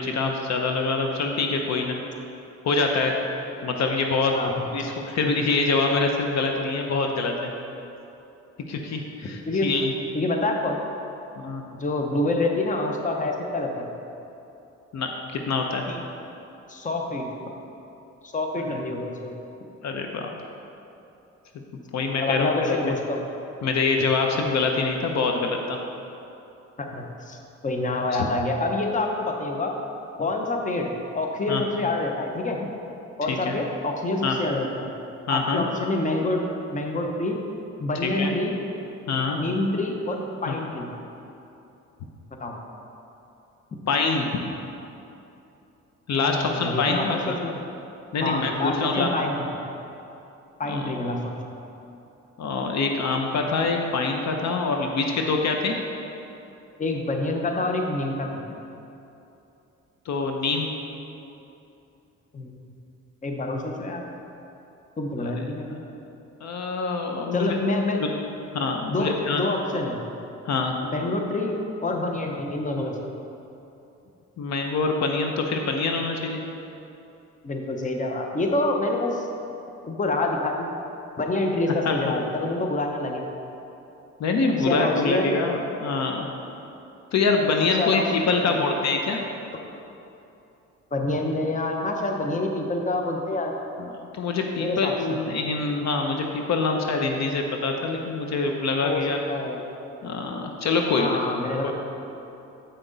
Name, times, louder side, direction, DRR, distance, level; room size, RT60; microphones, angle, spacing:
voice 1, 0.0-1.9 2.6-3.1 3.6-4.3 4.7-7.5 8.7-9.9 11.4-11.6 14.9-15.8 19.8-20.3 21.9-22.9 23.6-25.8 28.1-28.2 31.5-31.6 33.3-33.6 34.2-34.4 35.3-35.7 38.0-38.3 39.1-39.4 40.5-40.6 43.9-44.3 46.1-47.4 48.1-49.1 50.7-51.0 52.4-55.7 60.1-60.7 65.2-65.3 66.4-67.6 68.0-68.1 68.5-69.4 70.4-70.7 74.4-76.4 81.8-82.1 84.2-86.3 87.1-89.2 93.8-99.2 100.0-101.2 101.6-101.7, left 4 dB, 65° left, 3 dB, 0.8 m, -25 dB
voice 2, 4.3-4.7 9.5-9.7 10.1-10.8 11.7-13.9 15.9-16.0 16.7-17.3 18.2-19.3 22.2-23.2 26.8-29.7 30.2-32.7 33.2-34.8 35.3-36.4 36.7-37.4 37.8-38.6 39.4-40.9 42.4-42.6 46.2-47.6 48.2-49.4 50.6-51.3 56.8-58.4 62.3-62.6 63.2-64.0 65.0-65.8 67.3-68.0 68.9-70.0 70.9-73.0 77.4-79.3 79.9-80.7 81.2-83.2 84.7-85.3 87.8-88.0 90.9-93.5 94.6-95.2 98.8-99.6 101.0-101.7, left 2 dB, 25° left, 2 dB, 0.8 m, -27 dB
7.9 x 6.0 x 3.9 m, 2.9 s
cardioid pair, 90°, 30 cm